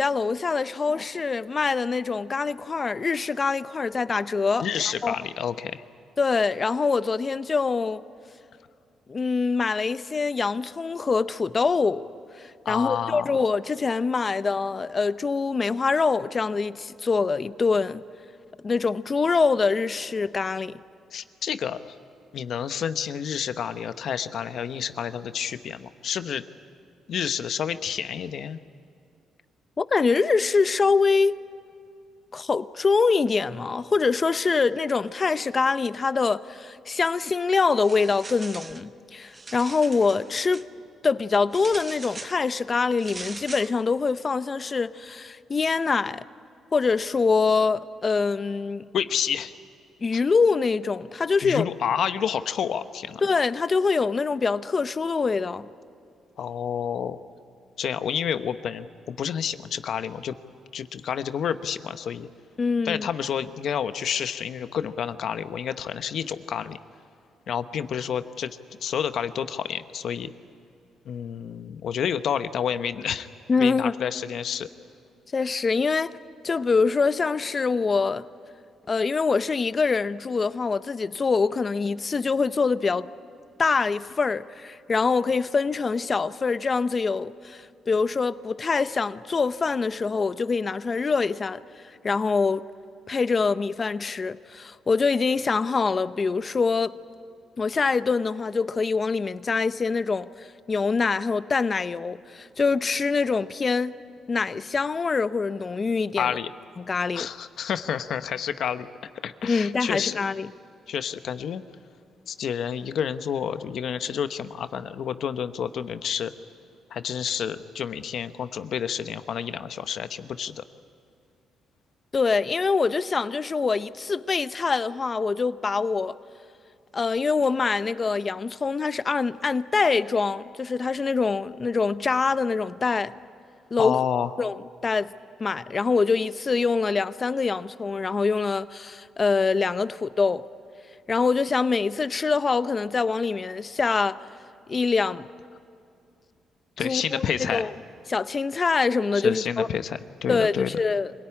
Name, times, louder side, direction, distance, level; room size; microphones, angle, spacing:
voice 1, 0.0-4.7 5.0-5.2 6.2-8.0 9.1-12.1 12.4-18.0 18.6-20.8 29.8-31.4 32.3-40.6 41.0-46.2 46.7-48.9 50.0-51.7 53.2-55.7 62.6-63.1 73.5-73.9 75.3-76.1 76.4-78.2 78.9-83.1 83.6-91.6 92.0-92.6 93.1-97.0 97.6-100.3 100.7-103.9 104.3-106.4 106.8-107.3 109.4-110.5 122.1-126.2 126.9-133.1 133.7-134.0 134.4-134.6 134.8-135.1 135.4-140.5 141.1-144.2 144.7-145.3 146.8-147.2 147.5-147.7 148.1-149.7 150.3-151.1, left 4 dB, 35° left, 0.7 m, -24 dB
voice 2, 4.6-5.8 12.6-13.4 21.1-21.8 22.3-26.4 27.1-28.6 48.9-49.5 50.1-50.2 51.4-53.2 56.4-57.2 57.8-60.4 60.7-62.3 62.8-66.8 67.5-70.3 71.0-73.3 73.6-74.7 106.2-106.5 107.1-108.9 109.2-110.2 110.9-111.6 112.3-116.3 116.9-120.6 133.8-134.3 146.8-147.7 149.2-150.8, left 8 dB, 65° left, 0.9 m, -29 dB
sound 1, 37.7-38.8 39.2-40.7 41.5-42.4 43.0-43.7, right 3 dB, 30° right, 0.9 m, -41 dB
25.0 x 18.0 x 9.7 m
cardioid pair, 90°, 0 cm